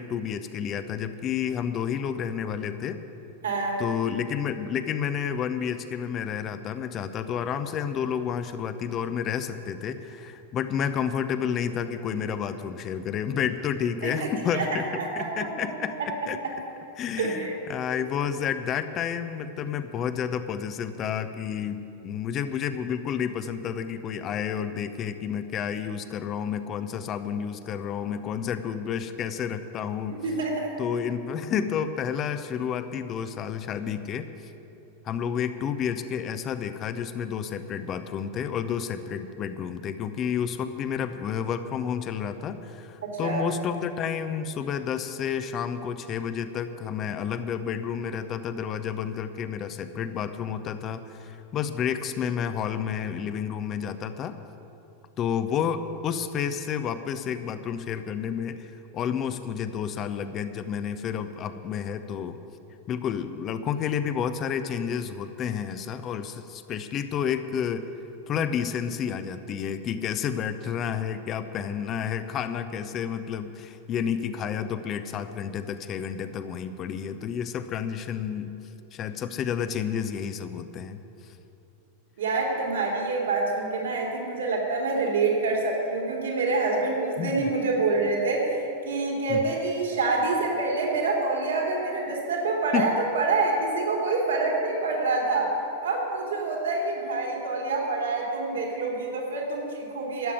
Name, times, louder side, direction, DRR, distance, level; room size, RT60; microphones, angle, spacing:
voice 1, 0.0-3.0 3.8-14.8 15.2-16.4 17.0-30.2 30.8-34.3 35.0-54.4 55.2-62.4 62.9-67.9 68.3-78.5 78.9-81.0 87.2-87.5 89.3-89.5 92.7-93.0, left 8 dB, 30° left, 10 dB, 0.7 m, -30 dB
voice 2, 3.4-3.8 14.0-15.5 17.2-17.6 30.2-30.7 43.0-43.5 82.2-88.6 88.8-95.5 95.8-100.3, right 3 dB, 65° right, -1 dB, 3.5 m, -26 dB
12.5 x 8.4 x 9.9 m, 2.9 s
figure-of-eight pair, 90°, 0 cm